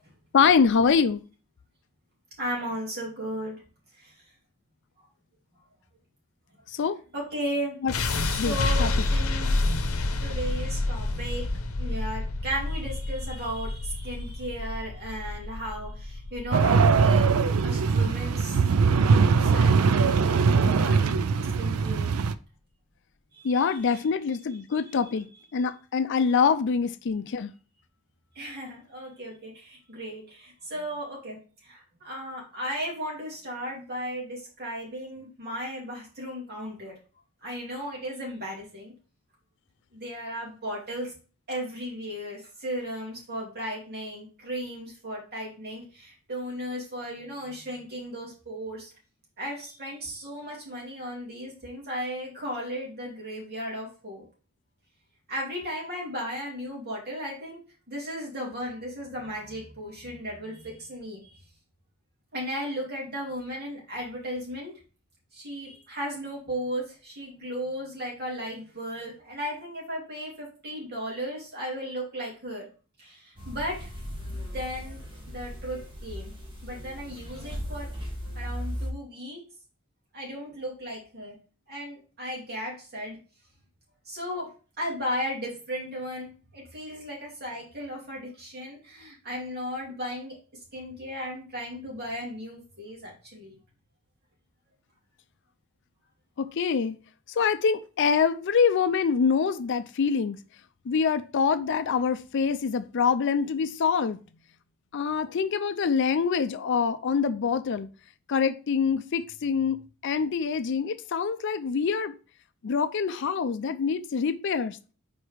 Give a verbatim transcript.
Fine, how are you? I'm also good. So, Okay, what's the so topic? in today's topic, yeah, can we discuss about skincare and how you know we as women use and skincare? Yeah, definitely. It's a good topic, and I, and I love doing skincare. Okay, okay, great. So, okay, uh, I want to start by describing my bathroom counter. I know it is embarrassing. There are bottles everywhere, serums for brightening, creams for tightening, toners for, you know, shrinking those pores. I've spent so much money on these things, I call it the graveyard of hope. Every time I buy a new bottle, I think this is the one, this is the magic potion that will fix me. And I look at the woman in advertisement. She has no pores, she glows like a light bulb, and I think if I pay fifty dollars I will look like her. But then the truth came. But then I use it for around two weeks. I don't look like her. And I get sad. So I buy a different one. It feels like a cycle of addiction. I'm not buying skincare, I'm trying to buy a new face actually. Okay, so I think every woman knows that feelings. We are taught that our face is a problem to be solved. Uh, think about the language uh, on the bottle correcting, fixing, anti aging. It sounds like we are broken house that needs repairs.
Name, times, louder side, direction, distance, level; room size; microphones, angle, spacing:
voice 1, 0.3-1.2 6.7-7.0 7.8-7.9 8.4-8.9 23.4-25.3 25.5-27.5 96.4-97.0 97.4-100.4 100.9-104.2 104.9-107.9 108.3-112.2 112.6-114.8, left 6 dB, 55° left, 0.4 m, -25 dB
voice 2, 2.4-3.5 4.0-4.1 7.1-7.8 8.3-9.5 10.2-11.4 11.8-17.3 17.6-18.6 19.1-21.2 21.6-22.1 23.3-24.0 24.7-25.2 28.3-36.9 37.4-38.9 39.9-41.1 41.5-48.9 49.4-54.2 55.3-57.6 57.9-61.3 62.3-64.7 65.3-72.7 73.0-73.9 74.5-75.0 75.3-76.3 76.6-77.9 78.3-79.4 80.1-81.4 81.7-83.2 84.0-84.5 84.8-90.4 90.7-93.6, equal, 50° right, 2.9 m, -35 dB
sound 1, 7.9-19.9, left 2 dB, 80° left, 0.8 m, -29 dB
sound 2, 16.5-22.3, right 5 dB, 80° right, 0.4 m, -21 dB
sound 3, 73.4-78.9, equal, 25° right, 1.5 m, -37 dB
4.9 x 4.3 x 4.7 m
head